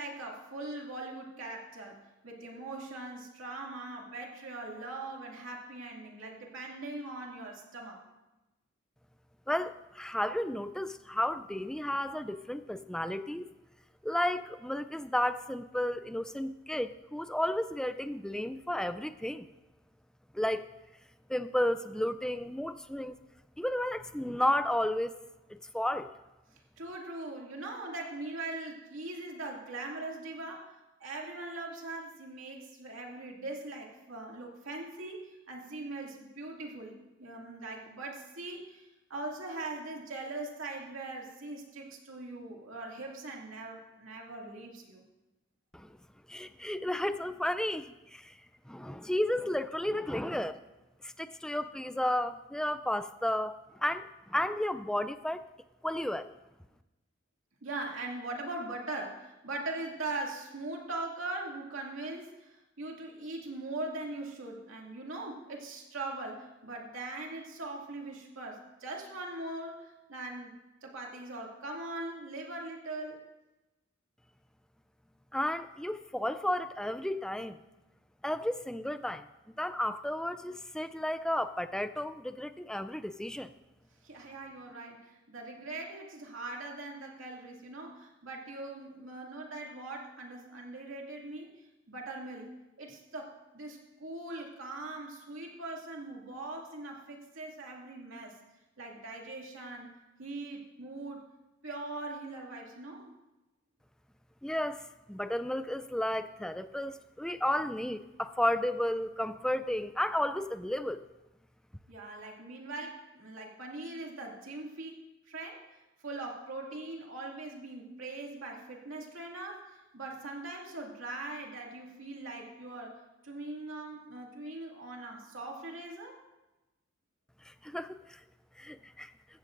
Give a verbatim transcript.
like a full Bollywood character with emotions, drama, betrayal, love, and happy ending, like depending on your stomach. Well, have you noticed how Dairy has a different personalities? Like Milk is that simple, innocent kid who's always getting blamed for everything. Like pimples, bloating, mood swings, even when it's not always its fault. True, true. You know that meanwhile, cheese is the glamorous diva. Everyone loves her. She makes every dish like uh, look fancy, and she smells beautiful. Um, like, but she also has this jealous side where she sticks to you, her hips, and never, never leaves you. That's so funny. Cheese is literally the clinger. Sticks to your pizza, your pasta, and and your body fat equally well. Yeah, and what about butter? Butter is the smooth talker who convinces you to eat more than you should. And you know, it's trouble. But then it softly whispers, just one more than chapatis or come on, live a little. And you fall for it every time. Every single time. Then afterwards you sit like a potato regretting every decision. Yeah, yeah, you're right. The regret it's harder than the calories, you know. But you uh, know that what under- underrated me? Buttermilk. It's the this cool, calm, sweet person who walks in and fixes every mess like digestion, heat, mood, pure healer vibes, you know. Yes, buttermilk is like therapist we all need, affordable, comforting and always available. Yeah, like meanwhile, like paneer is the gym freak trend, full of protein, always being praised by fitness trainers, but sometimes so dry that you feel like you're chewing on, uh, chewing on a soft eraser.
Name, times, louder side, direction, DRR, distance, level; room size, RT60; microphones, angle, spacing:
voice 1, 0.0-2.0 2.2-8.0 26.8-45.0 57.6-70.5 70.8-73.2 84.0-91.5 91.9-92.5 92.8-98.4 98.8-99.9 100.2-101.2 101.6-103.1 111.9-115.0 115.3-123.0 123.2-126.2, right 2 dB, 85° right, -1 dB, 2.4 m, -41 dB
voice 2, 9.5-13.5 14.0-19.5 20.3-20.7 21.3-23.2 23.6-25.2 25.5-26.1 45.7-46.0 46.3-48.3 48.7-50.6 51.0-55.4 55.8-56.3 75.3-77.6 78.2-79.2 79.6-83.5 104.4-104.8 105.1-111.0 127.4-128.2 128.6-129.1, left 1 dB, 5° left, 11 dB, 0.3 m, -33 dB
15.5 x 14.5 x 2.6 m, 1.0 s
head